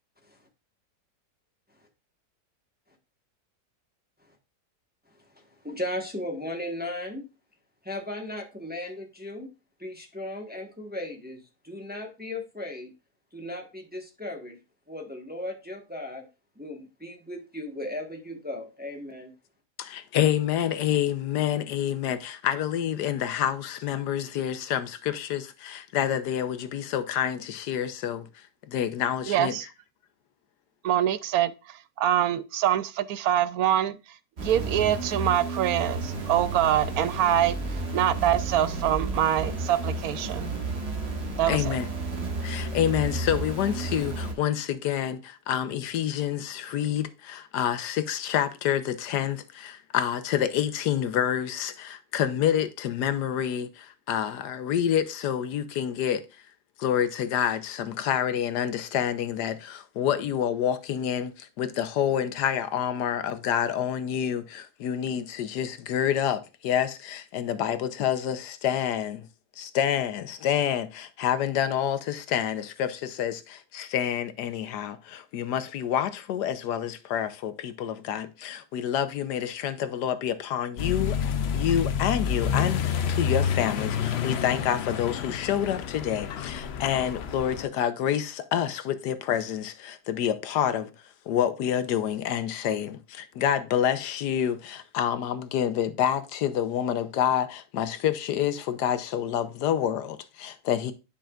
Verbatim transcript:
Joshua one and nine. Have I not commanded you? Be strong and courageous. Do not be afraid. Do not be discouraged. For the Lord your God will be with you wherever you go. Amen. Amen, amen, amen. I believe in the house members, there's some scriptures that are there. Would you be so kind to share? So the acknowledgement. Yes, Monique said, um, Psalms fifty-five one, give ear to my prayers, O God, and hide not thyself from my supplication. That was it. Amen. Amen. So we want to once again, um, Ephesians, read uh, sixth chapter, the tenth uh, to the eighteenth verse, commit it to memory, uh, read it so you can get, glory to God, some clarity and understanding that what you are walking in with the whole entire armor of God on you, you need to just gird up. Yes. And the Bible tells us stand. Stand, stand. Having done all to stand, the scripture says, stand anyhow. You must be watchful as well as prayerful, people of God. We love you. May the strength of the Lord be upon you, you, and you, and to your families. We thank God for those who showed up today. And glory to God, grace us with their presence to be a part of what we are doing and saying. God bless you. Um, I'm giving it back to the woman of God. My scripture is, for God so loved the world that he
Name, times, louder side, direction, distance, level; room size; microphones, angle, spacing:
voice 1, 5.6-7.3 7.8-9.5 9.8-12.9 13.3-14.6 14.9-16.2 16.6-19.3, left 1 dB, 5° right, 1.1 m, -36 dB
voice 2, 19.8-29.5 41.5-41.9 42.4-56.2 56.8-69.3 69.6-81.2 81.5-90.9 91.3-100.9, left 10 dB, 85° left, 1.3 m, -28 dB
voice 3, 29.3-29.7 30.8-40.5 41.4-41.8, right 11 dB, 70° right, 1.0 m, -25 dB
sound 1, 34.4-44.3, right 2 dB, 40° right, 1.7 m, -32 dB
Accelerating revving vroom, 80.8-87.7, left 8 dB, 65° left, 0.6 m, -29 dB
10.0 x 5.6 x 2.4 m
omnidirectional pair, 1.7 m